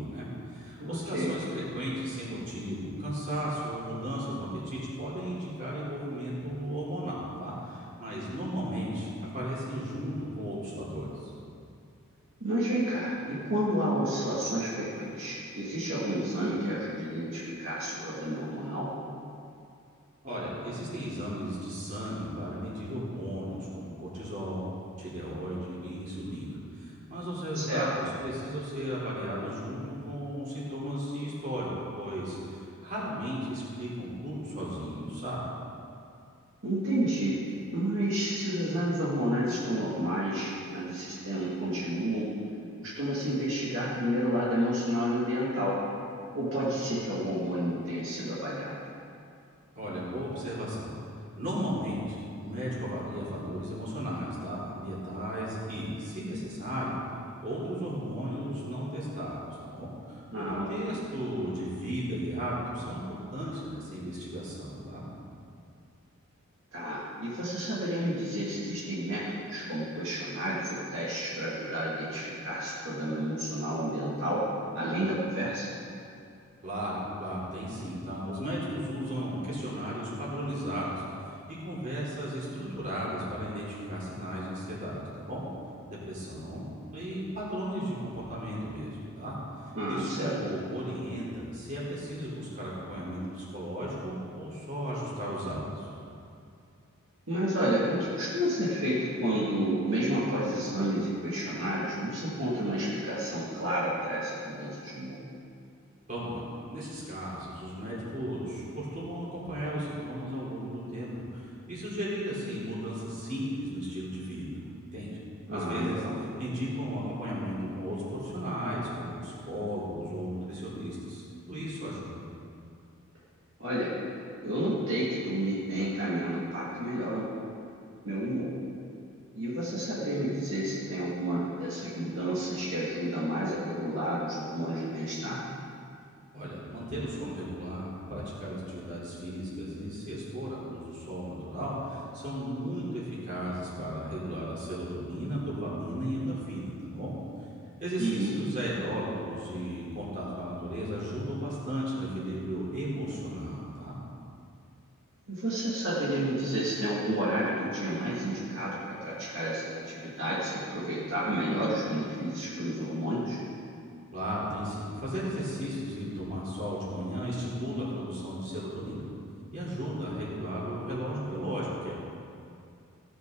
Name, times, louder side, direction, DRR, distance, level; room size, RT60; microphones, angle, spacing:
voice 1, 0.0-11.3 20.2-24.6 25.0-31.7 31.9-35.5 49.7-50.9 51.4-56.9 57.4-65.0 76.6-85.4 85.9-95.9 106.1-106.4 106.7-115.2 115.5-115.9 116.4-122.1 136.3-147.1 147.8-153.9 164.1-169.0 169.5-171.9, equal, 40° right, -6 dB, 3.7 m, -35 dB
voice 2, 0.8-1.3 12.4-18.9 27.5-27.9 36.6-37.4 37.7-42.3 42.8-45.8 46.3-48.7 60.3-61.0 66.7-74.4 74.7-75.7 89.7-90.3 97.3-105.2 115.5-116.2 123.6-123.9 124.4-127.3 128.0-128.5 129.3-135.5 148.0-148.3 155.3-163.4, right 1 dB, 65° right, -8 dB, 2.5 m, -31 dB
17.5 x 9.6 x 4.0 m, 2.4 s
head